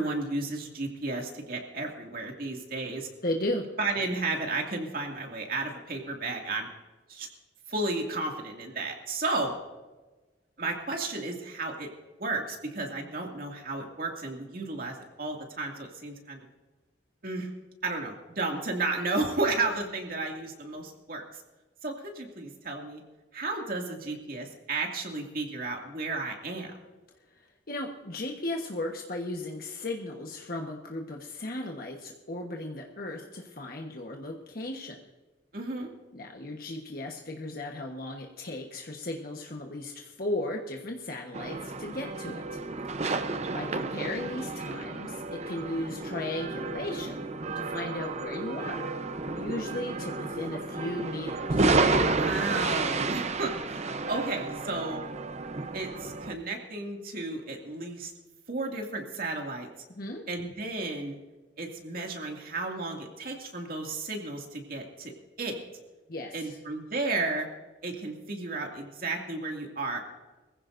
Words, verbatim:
Everyone uses G P S to get everywhere these days. They do. If I didn't have it, I couldn't find my way out of a paper bag. I'm fully confident in that. So, my question is how it works because I don't know how it works and we utilize it all the time. So, it seems kind of, mm, I don't know, dumb to not know how the thing that I use the most works. So, could you please tell me how does a G P S actually figure out where I am? You know, G P S works by using signals from a group of satellites orbiting the Earth to find your location. Mm-hmm. Now, your G P S figures out how long it takes for signals from at least four different satellites to get to it. By comparing these times, it can use triangulation to find out where you are, usually to within a few meters. Wow. Okay, so it's connecting to at least four different satellites, hmm and then it's measuring how long it takes from those signals to get to it. And Yes. from there, it can figure out exactly where you are.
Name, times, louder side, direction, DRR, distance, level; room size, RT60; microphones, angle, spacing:
voice 1, 0.0-3.1 3.8-6.7 7.1-7.3 7.7-9.5 10.6-11.9 12.2-16.4 17.2-17.5 17.8-21.2 21.8-23.0 23.3-26.8 35.5-35.9 43.0-43.2 52.1-55.0 55.7-58.1 58.5-59.7 60.3-61.2 61.6-65.1 65.4-65.6 66.3-67.5 67.8-70.0, right 3 dB, 55° right, 1 dB, 2.4 m, -33 dB
voice 2, 3.2-3.7 27.3-35.0 36.1-42.4 43.5-47.3 47.5-48.9 49.3-51.7 60.0-60.2 66.1-66.6, left 1 dB, 55° left, 1 dB, 1.3 m, -36 dB
sound 1, 41.3-56.3, right 3 dB, 40° right, 0.8 m, -31 dB
23.0 x 15.5 x 2.7 m, 1.2 s
head